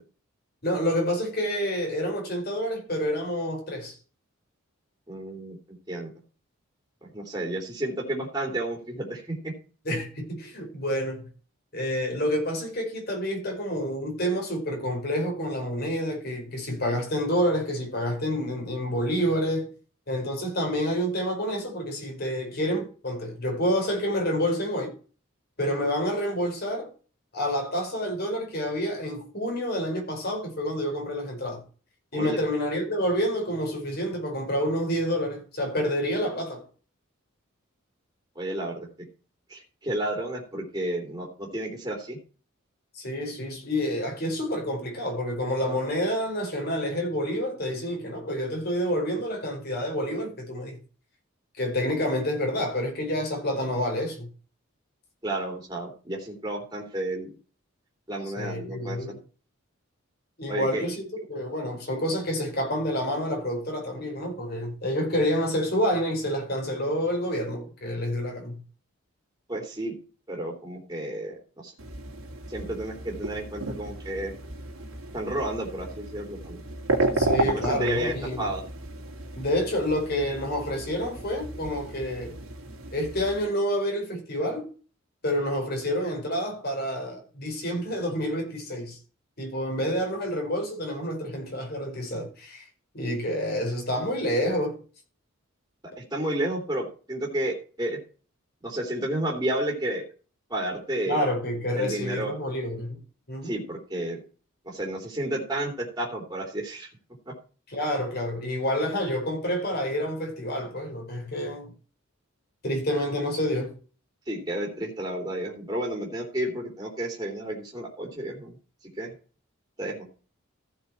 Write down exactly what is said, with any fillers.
No, lo que pasa es que eran ochenta dólares, pero éramos tres. Mm, entiendo. Pues no sé, yo sí siento que es bastante aún, fíjate. Bueno, eh, lo que pasa es que aquí también está como un tema súper complejo con la moneda, que, que si pagaste en dólares, que si pagaste en, en- en bolívares. Entonces también hay un tema con eso, porque si te quieren, ponte, yo puedo hacer que me reembolsen hoy, pero me van a reembolsar a la tasa del dólar que había en junio del año pasado, que fue cuando yo compré las entradas. Y me Oye, terminarían devolviendo como suficiente para comprar unos diez dólares. O sea, perdería la plata. oye, la verdad es que qué ladrones, porque no, no tiene que ser así. Sí, sí, sí. Y eh, aquí es súper complicado, porque como la moneda nacional es el bolívar, te dicen que no, pues yo te estoy devolviendo la cantidad de bolívar que tú me diste. Que técnicamente es verdad, pero es que ya esa plata no vale eso. Claro, o sea, ya se infló bastante el- la moneda, Sí. no puede ser. Oye, Igual yo que, siento que, bueno, son cosas que se escapan de la mano de la productora también, ¿no? Porque ellos querían hacer su vaina y se las canceló el gobierno, que les dio la gana. pues sí, pero como que, no sé, siempre tienes que tener en cuenta como que están robando, por así decirlo también. Sí, Yo me claro, sentiría bien ¿no? Y estafado. de hecho, lo que nos ofrecieron fue como que este año no va a haber el festival, pero nos ofrecieron entradas para diciembre de dos mil veintiséis. Tipo, en vez de darnos el reembolso, tenemos nuestras entradas garantizadas. Y que eso está muy lejos. Está muy lejos, pero siento que, eh, no sé, siento que es más viable que Claro, pagarte que, que el recibir los dinero, bolívares. sí, Ujú. porque, no sé, no se siente tanta estafa, por así decirlo. Claro, claro. Igual, ajá, yo compré para ir a un festival, pues, lo que es que tristemente no se dio. Sí, qué triste, la verdad, viejo. Pero bueno, me tengo que ir porque tengo que desayunar. Aquí son las ocho, viejo. Así que te dejo.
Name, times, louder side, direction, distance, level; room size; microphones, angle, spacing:
voice 1, 0.6-4.0 9.9-11.3 11.7-19.7 20.1-24.9 25.6-26.9 27.3-31.6 32.1-36.6 42.9-50.8 51.6-54.3 58.4-59.2 60.4-68.6 77.2-78.5 79.4-82.4 82.9-84.7 85.2-89.0 89.4-92.6 92.9-94.8 101.1-103.0 103.3-103.5 107.7-111.7 112.6-113.8, equal, 50° left, 5.0 m, -28 dB
voice 2, 5.1-5.6 5.9-6.1 7.1-9.5 32.1-32.4 38.3-38.9 39.5-42.2 55.2-57.3 58.1-59.0 60.5-60.8 69.5-69.9 70.3-71.3 71.6-71.7 72.5-74.3 75.1-76.6 77.4-78.6 96.0-98.0 98.6-100.0 100.5-101.3 101.8-102.3 103.4-104.2 104.6-106.9 107.3-107.4 114.3-118.5 119.0-119.1 119.8-120.1, right 1 dB, 20° right, 3.0 m, -31 dB
sound 1, 71.8-83.4, right 2 dB, 80° right, 3.0 m, -33 dB
15.0 x 6.2 x 4.4 m
head